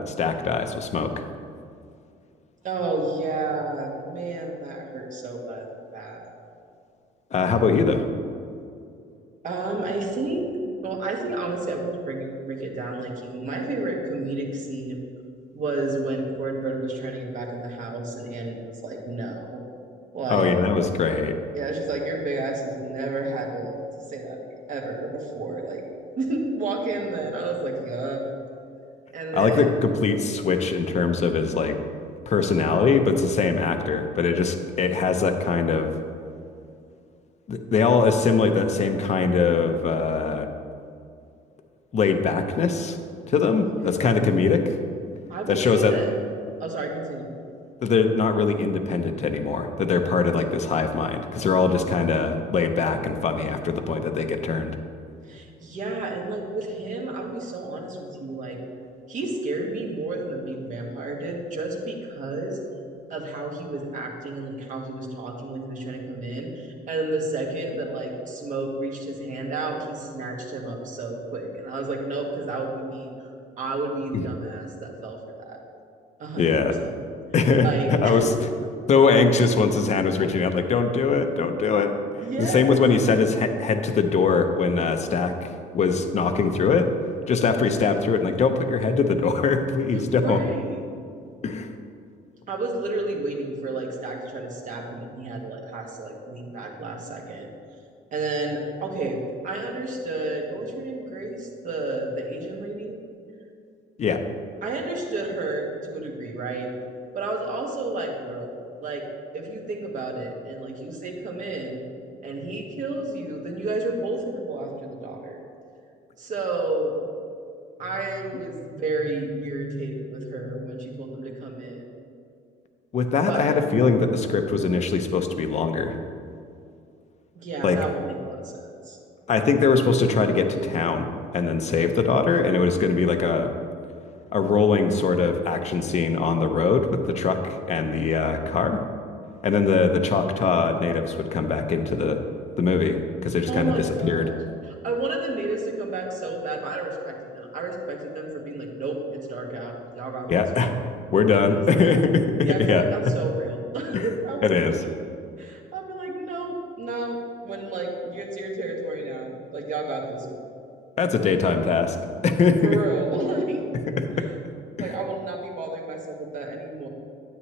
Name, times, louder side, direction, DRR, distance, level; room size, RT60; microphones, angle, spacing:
voice 1, 0.1-1.3 7.3-8.0 20.3-21.3 29.4-31.8 32.3-35.9 37.5-40.5 41.9-43.0 43.3-44.8 45.5-45.9 47.8-54.8 74.1-74.2 76.4-76.8 77.3-78.3 78.9-81.9 82.2-86.8 87.3-90.4 91.4-91.7 104.0-104.2 122.9-126.0 127.6-127.8 129.3-131.1 131.3-133.5 134.3-138.8 139.4-142.2 142.6-144.3 150.3-150.7 151.1-152.8 153.9-154.1 154.4-154.7 161.0-162.0 162.2-162.8 164.2-164.3 164.8-164.9, left 5 dB, 40° left, 7 dB, 0.8 m, -22 dB
voice 2, 2.6-6.3 9.4-10.5 10.8-15.0 15.5-19.6 20.1-20.5 21.5-23.8 24.1-25.8 26.2-28.2 29.1-29.7 43.8-44.1 45.3-46.1 46.6-47.3 55.2-58.6 59.1-62.6 63.1-73.3 73.6-75.6 76.2-76.9 77.6-78.3 82.2-82.8 90.1-90.8 92.5-97.5 98.1-103.0 104.6-106.7 107.1-109.0 109.3-111.8 112.2-115.4 116.2-117.0 117.8-121.8 123.3-123.5 127.3-129.0 143.5-150.4 151.3-152.0 152.4-154.9 155.4-160.4 162.6-163.6 164.8-166.9, right 2 dB, 50° right, 0 dB, 1.6 m, -31 dB
10.0 x 9.3 x 3.2 m, 2.4 s
cardioid pair, 110°, 17 cm